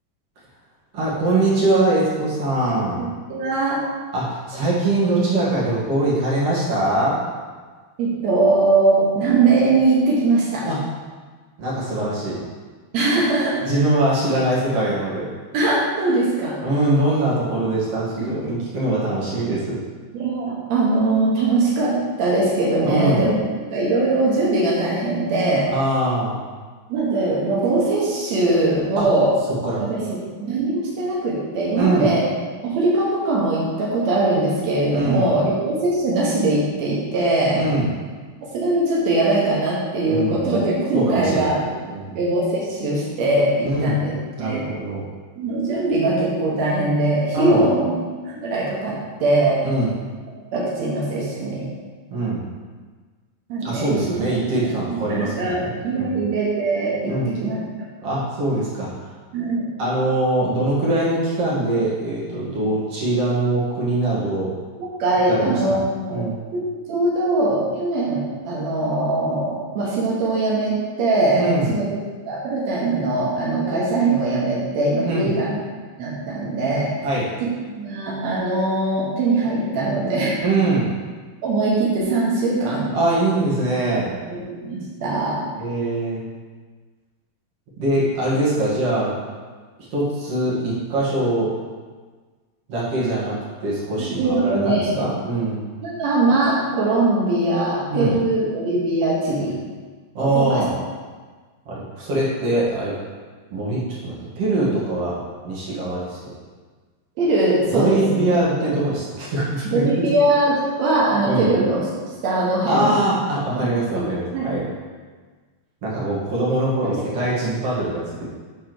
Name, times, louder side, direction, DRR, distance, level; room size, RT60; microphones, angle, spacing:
voice 1, 0.9-3.1 4.1-7.2 10.6-10.8 11.6-12.4 13.6-15.3 16.6-19.8 22.8-23.3 25.7-26.4 29.0-29.1 29.6-29.8 31.7-32.1 34.9-35.3 37.5-37.9 40.1-40.5 40.9-41.6 41.9-42.1 43.6-44.0 44.4-45.1 47.3-47.6 49.6-49.9 52.1-52.4 53.6-56.2 57.1-57.3 58.0-58.9 59.8-64.5 65.3-65.8 66.1-66.4 71.3-71.7 75.0-75.3 77.0-77.3 80.4-80.9 82.9-84.1 85.6-86.2 87.8-89.1 89.9-91.5 92.7-95.7 97.9-98.2 100.1-100.7 101.7-102.9 103.5-106.2 107.7-109.8 111.2-111.5 112.7-114.7 115.8-118.3, right 2 dB, 50° right, -7 dB, 2.1 m, -22 dB
voice 2, 3.3-3.8 8.0-10.6 12.9-13.6 15.5-16.6 20.1-21.9 22.2-23.4 23.7-25.7 26.9-29.4 29.9-32.2 32.6-37.6 38.5-41.8 42.1-44.1 44.4-44.6 45.3-47.9 48.2-49.6 50.5-51.7 53.5-53.8 54.6-57.1 57.4-57.6 59.3-59.6 65.0-66.2 66.5-66.6 66.9-71.8 72.2-75.6 76.0-76.9 77.7-80.4 81.4-82.9 84.3-85.5 94.0-95.0 95.8-99.5 100.2-100.6 107.2-108.7 109.7-111.8 112.2-112.9 113.5-114.5 116.8-117.0, right 2 dB, 85° right, -5 dB, 1.5 m, -21 dB
7.3 x 3.4 x 6.0 m, 1.4 s
omnidirectional pair, 4.7 m